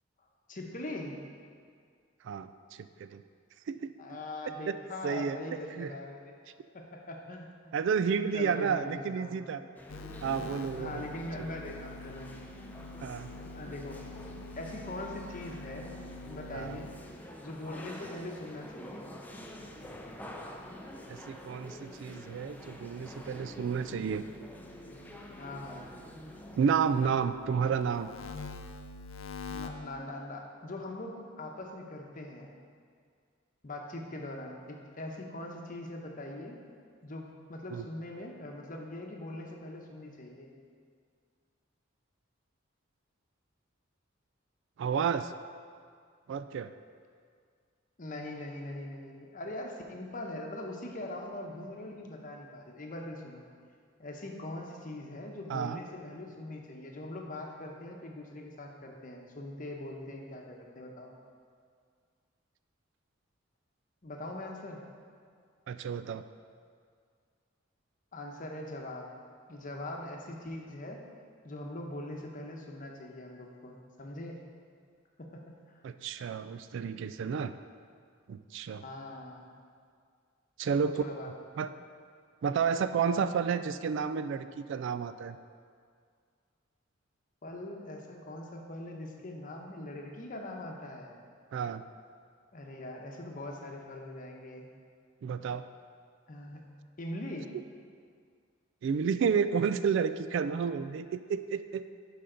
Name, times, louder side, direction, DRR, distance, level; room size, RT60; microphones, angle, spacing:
voice 1, 0.5-1.2 4.0-6.4 6.7-7.7 8.3-9.4 10.8-12.3 13.5-14.1 14.6-16.0 16.3-17.0 17.4-19.1 25.4-25.9 29.5-32.5 33.6-36.6 37.0-40.5 48.0-53.4 54.0-61.1 64.0-64.9 68.1-69.1 69.5-71.0 71.4-74.4 75.2-75.8 78.8-79.5 80.8-81.3 87.4-91.2 92.5-94.7 96.3-96.6 97.0-97.5, left 1 dB, 45° left, 1 dB, 0.9 m, -42 dB
voice 2, 2.2-3.2 3.7-3.9 4.7-4.8 5.0-5.4 5.8-5.9 7.7-9.6 10.2-11.0 13.0-13.3 16.5-16.8 21.1-24.2 26.6-28.1 37.7-37.9 44.8-45.3 46.3-46.7 55.5-55.8 65.7-66.2 75.8-77.5 78.3-78.8 80.6-81.0 81.6-81.7 82.4-85.4 91.5-91.8 95.2-95.6 98.8-101.8, right 6 dB, 65° right, 12 dB, 0.3 m, -31 dB
sound 1, 9.8-27.1, left 1 dB, 10° left, 0.5 m, -47 dB
sound 2, 9.9-17.4 19.4-21.5 22.0-26.8 27.2-29.7, left 3 dB, 80° left, 0.5 m, -47 dB
11.0 x 5.1 x 3.8 m, 2.1 s
head